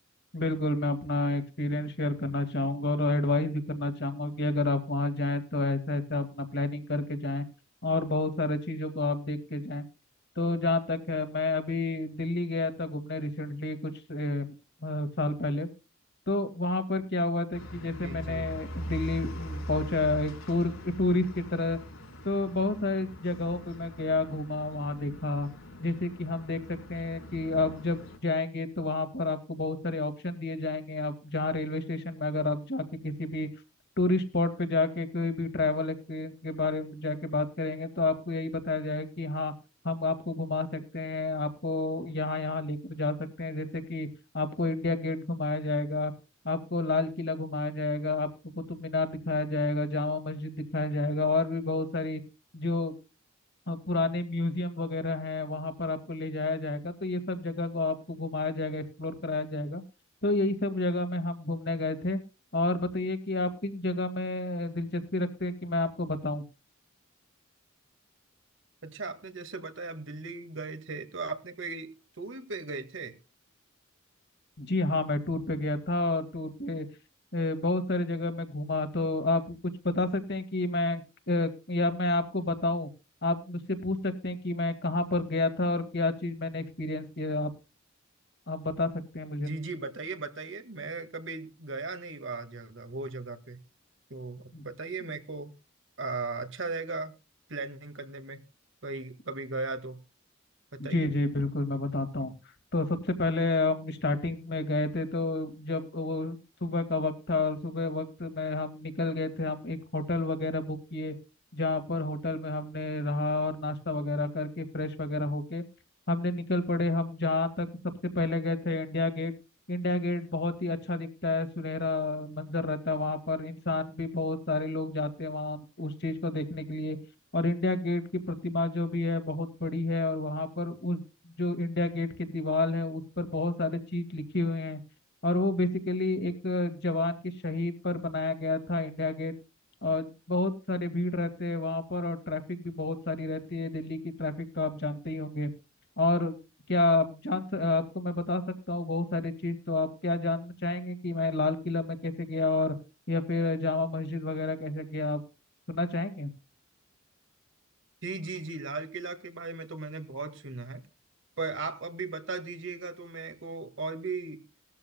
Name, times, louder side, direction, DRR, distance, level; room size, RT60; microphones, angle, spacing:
voice 1, 0.3-7.5 7.8-9.8 10.4-14.5 14.8-15.7 16.3-21.8 22.2-25.5 25.8-33.5 34.0-39.5 39.8-44.1 44.3-46.1 46.4-52.2 52.5-52.9 53.7-59.8 60.2-62.2 62.5-66.4 74.6-76.9 77.3-82.9 83.2-87.5 88.5-89.5 94.5-94.6 100.8-102.3 102.7-111.1 111.5-115.6 116.1-117.7 118.1-119.3 119.7-127.0 127.3-134.8 135.2-139.3 139.8-145.5 146.0-146.4 146.7-148.4 148.7-152.7 153.1-155.2 155.7-156.3, left 2 dB, 55° left, 8 dB, 2.2 m, -30 dB
sound 1, 17.5-28.2, equal, 85° left, 4.2 m, -42 dB
voice 2, 18.0-18.5 68.8-73.2 89.4-93.6 94.1-95.5 96.0-97.1 97.5-98.4 98.8-100.0 100.7-101.1 158.0-160.8 161.4-164.4, right 3 dB, 65° right, 8 dB, 2.0 m, -37 dB
19.0 x 13.5 x 2.3 m, 0.29 s
head